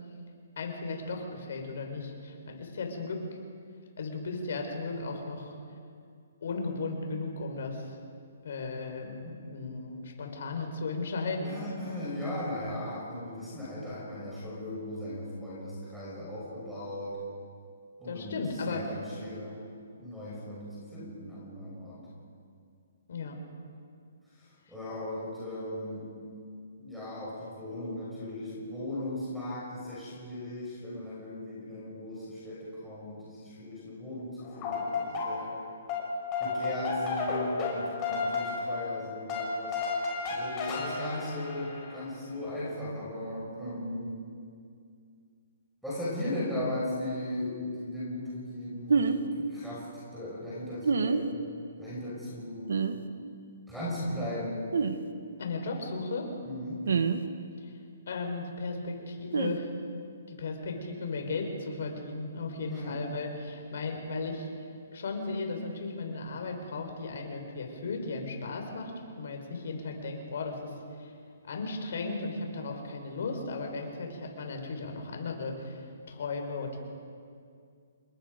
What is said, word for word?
einem vielleicht doch gefällt oder nicht. Man ist ja zum Glück also, du bist ja zum Glück auch noch ungebunden genug, um das, ähm, hm, spontaner zu entscheiden. Ja, na ja, ab 'nem gewissen Alter hat man ja schon irgendwo seine Freundeskreise aufgebaut Das und es stimmt, ist aber halt dann schwer, neue Freunde zu finden am neuen Ort. Ja. Ja, und, ähm, ja, auch die Wohnung natürlich. Wohnungsmarkt ist sehr schwierig, wenn man dann irgendwie wieder in große Städte kommt. Es ist schwierig, 'ne Wohnung zu finden, die sehr begehrt sind und natürlich teuer sind. Also, ist alles gar nicht so gar nicht so einfach, aber, ähm was hat dir denn damals die die den Mut gegeben und Mhm. die Kraft, da dahinter zu Mhm. bleiben dahinter zu Mhm. dranzubleiben? Mhm. An der Jobsuche? Mhm. Mhm. Ähm, die Perspektive Mhm. die Perspektive, mehr Geld zu verdienen, auf jeden Fall, Mhm. weil mein weil ich schon sehe, dass natürlich man 'ne Arbeit braucht, die einen irgendwie erfüllt, die einen Spaß macht, wo man jetzt nicht jeden Tag denkt: „Boah, das ist anstrengend und ich habe darauf keine Lust“, aber gleichzeitig hat man natürlich auch noch andere Träume und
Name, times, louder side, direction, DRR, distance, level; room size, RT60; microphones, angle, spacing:
voice 1, 0.6-3.2 4.0-5.6 6.4-8.0 8.4-9.2 9.5-11.6 18.1-19.0 23.1-23.4 55.4-56.3 57.6-57.7 58.1-59.7 60.3-64.5 64.9-68.9 69.2-71.1 71.5-76.8, left 3 dB, 60° left, 3 dB, 4.9 m, -35 dB
voice 2, 11.4-17.2 18.0-18.3 18.7-19.6 20.0-22.1 24.4-26.1 26.8-35.6 36.4-39.8 40.3-44.2 45.8-51.4 51.8-52.7 53.7-54.7 56.4-56.9 62.7-63.0, left 1 dB, ahead, -8 dB, 6.0 m, -37 dB
sound 1, 34.4-35.6 35.9-42.0, left 4 dB, 20° left, 5.8 m, -33 dB
sound 2, 48.9-49.2 50.8-51.2 52.7-52.9 54.7-55.0 56.9-57.2 59.3-59.5, right 5 dB, 75° right, 1.5 m, -26 dB
28.0 x 21.5 x 5.3 m, 2.3 s
hypercardioid pair, 165°, 0 cm